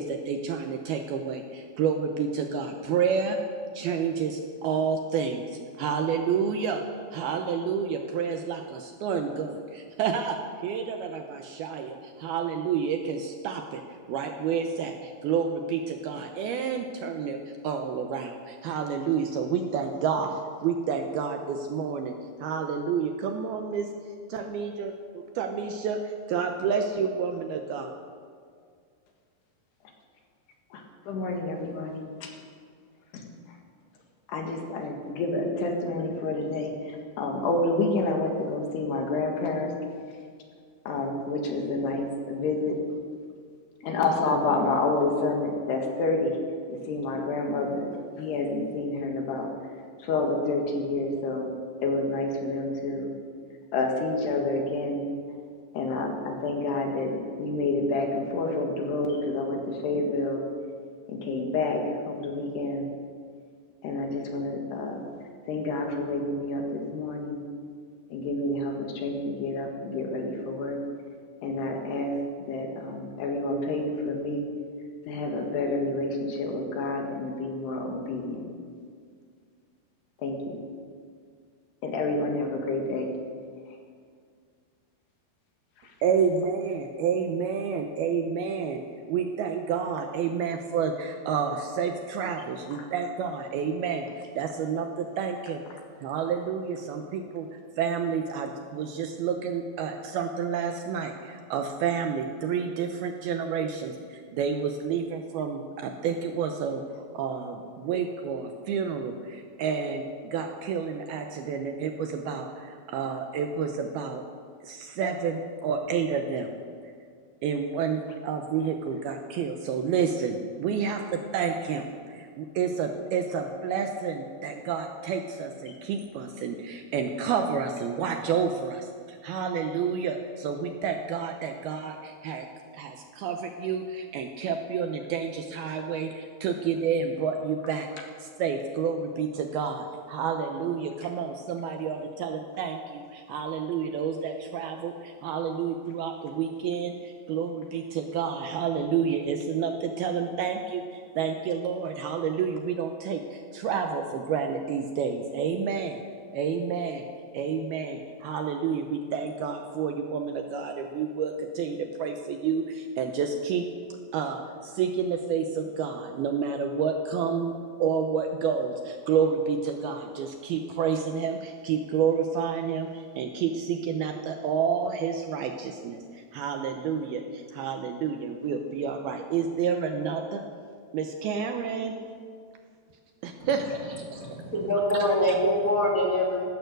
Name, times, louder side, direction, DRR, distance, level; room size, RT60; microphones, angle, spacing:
voice 1, 0.0-3.4 3.7-6.8 7.1-13.8 14.1-17.4 17.6-22.2 22.4-23.9 24.3-27.9 86.0-88.8 89.1-95.6 96.0-97.5 97.8-114.2 114.6-116.5 117.4-132.5 132.7-156.0 156.3-157.0 157.3-163.7 164.1-167.5 167.8-180.4 180.9-181.9 183.2-184.2, right 6 dB, 75° right, 4 dB, 2.4 m, -29 dB
voice 2, 30.7-32.3 33.1-33.3 34.3-39.7 40.9-42.8 43.8-46.4 46.7-49.5 50.0-51.5 51.8-53.1 53.7-55.1 55.7-60.4 61.1-62.9 63.8-65.0 65.5-67.4 68.1-70.8 71.4-72.1 72.5-74.5 75.1-78.4 80.2-80.6 81.8-83.1 92.7-92.9, left 2 dB, 70° left, 2 dB, 3.7 m, -29 dB
voice 3, 184.1-186.4, left 1 dB, 30° left, -2 dB, 1.6 m, -25 dB
16.5 x 13.0 x 6.6 m, 2.1 s
omnidirectional pair, 5.1 m